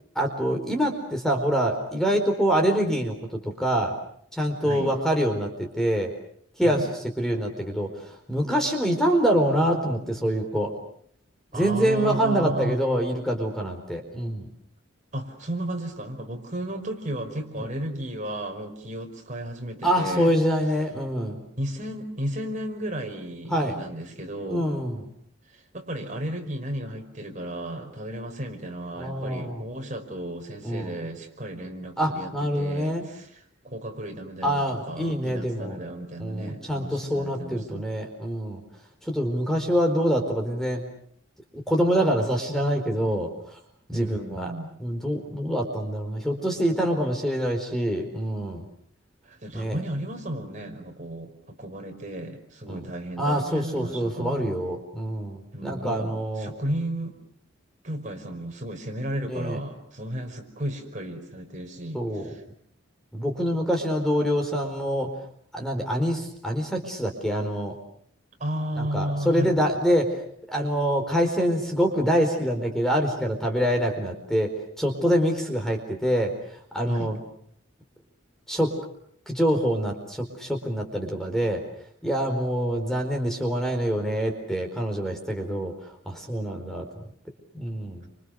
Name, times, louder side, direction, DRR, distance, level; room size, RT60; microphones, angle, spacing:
voice 1, 0.1-3.2 3.4-3.9 4.3-6.1 6.6-6.9 7.2-7.9 8.3-10.7 11.5-14.5 17.5-17.7 19.8-21.4 23.5-23.8 24.5-25.0 29.0-29.6 30.6-30.9 32.0-33.1 34.4-35.8 36.2-38.6 39.0-40.8 41.7-43.3 43.9-44.5 44.8-48.6 49.5-49.8 52.7-52.8 53.2-56.5 59.3-59.6 61.9-62.3 63.1-65.1 65.5-67.7 68.8-70.1 70.5-76.3 76.7-77.2 78.5-78.7 79.3-81.6 82.0-85.7 86.1-86.8 87.5-88.0, equal, ahead, 3 dB, 4.5 m, -25 dB
voice 2, 11.5-12.8 15.1-20.3 21.6-24.7 25.5-37.9 43.9-44.7 49.3-54.5 55.5-57.2 57.8-62.4 68.4-69.5 76.8-77.1, right 1 dB, 35° right, 3 dB, 5.1 m, -34 dB
30.0 x 27.5 x 6.6 m, 0.66 s
head